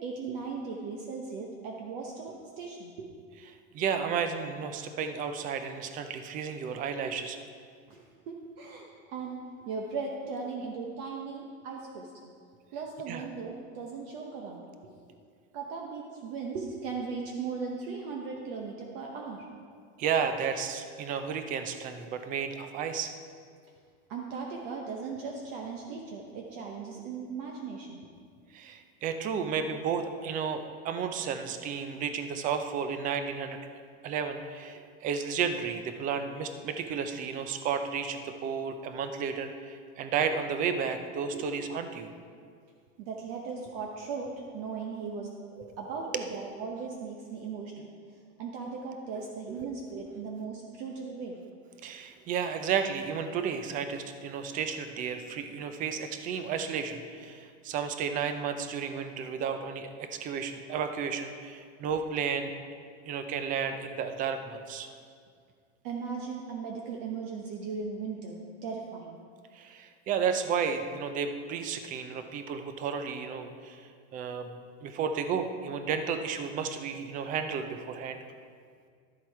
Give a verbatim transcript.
eighty-nine degrees Celsius at Vostok station. Yeah, imagine you know stepping outside and instantly freezing your eyelashes. And your breath turning into tiny ice crystal. Plus, the Yeah, window doesn't joke around. Qatar beach winds can reach more than three hundred kilometers per hour. yeah, that's you know hurricane stunning, but made of ice. Antarctica doesn't just challenge nature, it challenges imagination. Yeah, true. Maybe both you know Amundsen's team reaching the South Pole in nineteen eleven is legendary. They planned mis- meticulously. You know, Scott reached the pole a month later and died on the way back. Those stories haunt you. That letter Scott wrote, knowing he was about to die, always makes me emotional. Antarctica tests the human spirit in the most brutal way. Yeah, exactly. Even today, scientists, you know, stationed there, free, you know, face extreme isolation. Some stay nine months during winter without any excavation, evacuation. No plane, you know, can land in the dark months. Imagine a medical emergency during winter. Terrifying. Yeah, that's why you know they pre-screen you know people who thoroughly you know um, before they go. Even dental issues must be you know handled beforehand.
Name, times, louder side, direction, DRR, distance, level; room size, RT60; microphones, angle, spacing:
voice 1, 0.0-3.1 7.0-7.1 7.9-8.9 9.1-9.4 9.7-12.3 12.7-14.6 15.5-19.5 24.1-28.0 41.3-41.5 43.0-45.3 45.8-47.9 48.4-51.4 65.8-69.2, right 5 dB, 50° right, 0 dB, 1.1 m, -38 dB
voice 2, 3.7-7.4 13.1-13.2 20.0-23.1 28.5-33.6 34.0-42.1 45.6-45.7 49.2-49.3 51.8-62.5 63.1-64.9 69.5-74.5 74.8-78.2, right 6 dB, 20° right, 8 dB, 0.5 m, -32 dB
12.0 x 7.4 x 4.7 m, 2.2 s
supercardioid pair, 160°, 37 cm